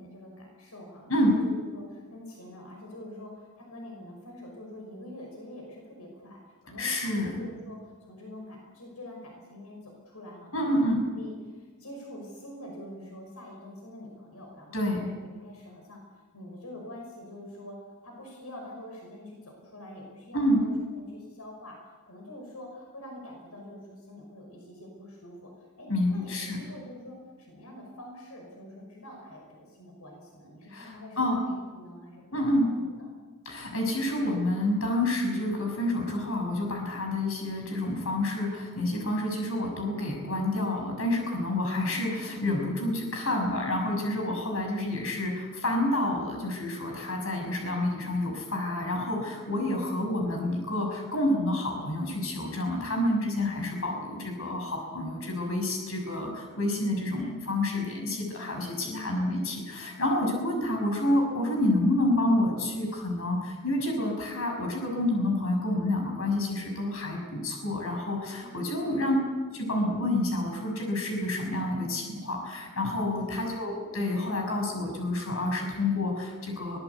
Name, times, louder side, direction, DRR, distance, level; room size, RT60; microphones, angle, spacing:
voice 1, 0.0-10.9 11.2-15.1 15.4-16.0 16.3-17.8 18.0-21.8 22.1-25.5 25.8-29.4 29.7-32.8 58.8-59.3 68.4-69.1 73.1-73.5, left 1 dB, 85° left, 1 dB, 5.7 m, -45 dB
voice 2, 6.8-7.4 10.5-11.0 14.7-15.1 20.3-20.6 25.9-26.6 30.7-31.4 32.3-32.7 33.4-69.2 69.5-76.8, left 1 dB, 65° left, 2 dB, 6.6 m, -28 dB
24.0 x 18.5 x 8.3 m, 1.4 s
head